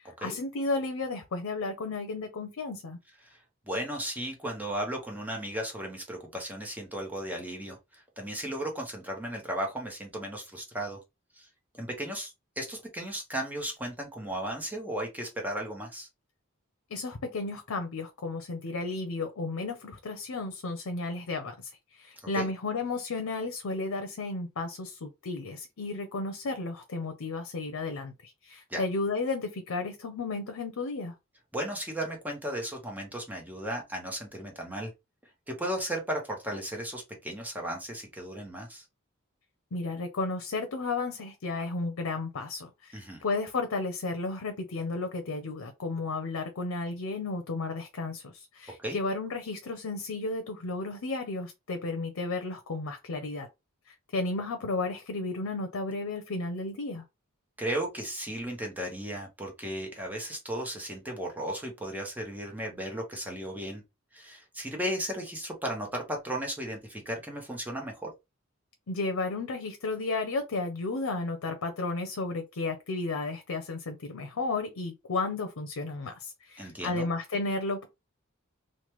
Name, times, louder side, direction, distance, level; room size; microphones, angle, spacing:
voice 1, 0.0-3.0 16.9-21.5 21.9-31.1 39.7-53.5 53.9-57.0 68.9-77.9, left 3 dB, 90° left, 0.6 m, -33 dB
voice 2, 3.7-11.0 11.4-11.5 11.8-16.1 22.3-22.5 28.7-28.8 31.5-34.9 35.5-38.8 42.9-43.2 48.8-49.0 57.6-63.8 64.1-68.1 76.6-77.1, right 1 dB, 10° right, 0.8 m, -35 dB
3.2 x 2.2 x 3.0 m
head